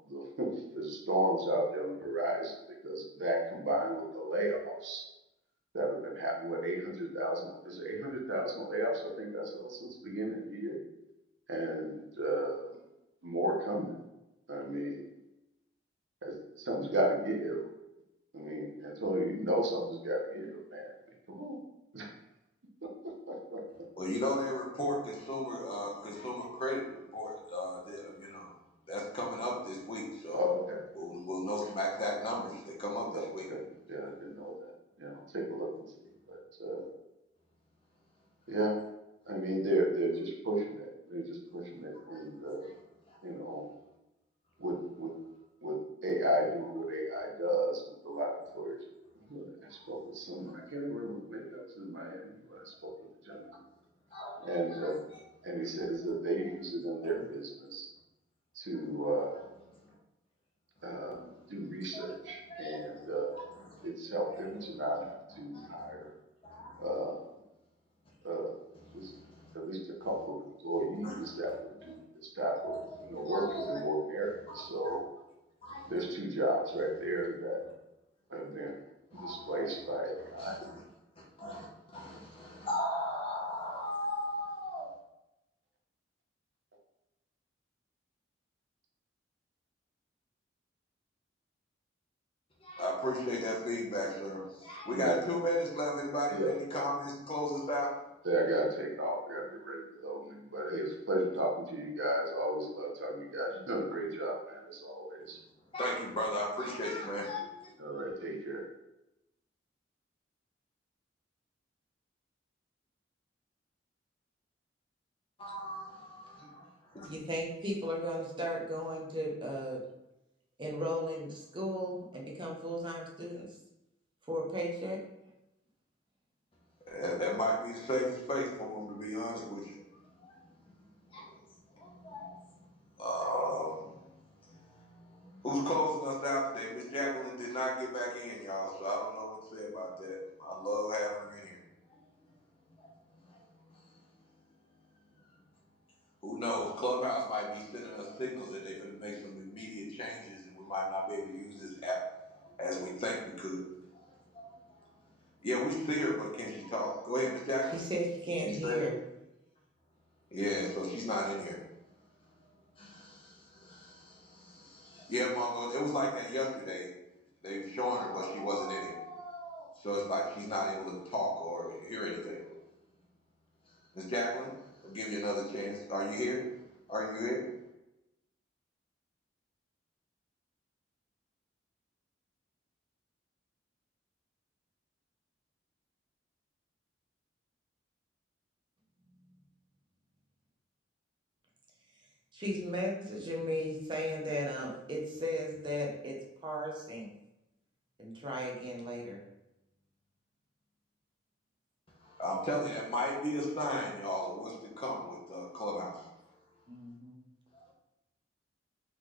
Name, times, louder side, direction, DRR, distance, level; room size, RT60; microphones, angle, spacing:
voice 1, 0.1-5.0 5.7-10.8 11.5-12.8 13.2-14.0 14.5-15.1 16.2-17.7 18.3-20.9 21.3-21.6 21.9-22.1 23.0-23.6 30.3-30.8 33.1-33.6 33.9-34.7 35.0-35.9 36.3-36.8 38.5-38.8 39.3-42.7 43.2-43.7 44.6-45.1 45.6-48.8 49.3-53.6 54.4-55.0 55.4-57.9 58.5-59.4 60.8-63.5 63.8-66.1 66.8-67.2 68.2-68.6 68.9-69.1 69.5-71.5 71.8-75.0 75.9-77.6 78.3-78.8 79.1-80.6 82.1-82.2 94.9-95.2 96.3-96.5 98.2-105.4 107.8-108.6, right 1 dB, 90° right, 0 dB, 0.9 m, -34 dB
voice 2, 24.0-28.5 28.9-30.4 30.9-33.4 42.1-42.2 43.1-43.2 50.4-50.5 53.3-53.5 54.1-54.9 59.8-59.9 61.9-62.1 62.5-63.9 64.6-64.7 65.5-66.0 66.4-66.9 68.9-69.5 71.0-71.2 71.4-71.5 72.6-73.8 74.5-74.6 74.8-75.0 75.6-75.9 79.1-79.7 80.4-80.8 81.4-81.7 81.9-84.9 92.6-97.9 105.7-107.7 115.4-116.6 116.9-117.1 126.9-130.4 131.1-131.3 131.7-132.4 133.0-141.6 142.8-142.9 143.2-143.4 146.2-152.0 152.3-153.6 154.3-154.5 155.4-157.8 158.4-158.8 160.3-161.6 162.8-166.9 167.4-172.6 173.9-174.6 174.8-176.4 176.9-177.4 202.0-206.0 207.5-207.7, left 1 dB, 30° left, -2 dB, 1.1 m, -36 dB
voice 3, 117.0-119.8 120.6-123.5 124.3-125.0 157.7-159.0 192.3-196.2 196.4-197.1 198.0-199.2 206.7-207.2, equal, 25° right, -1 dB, 1.0 m, -36 dB
4.0 x 3.8 x 3.2 m, 0.90 s
head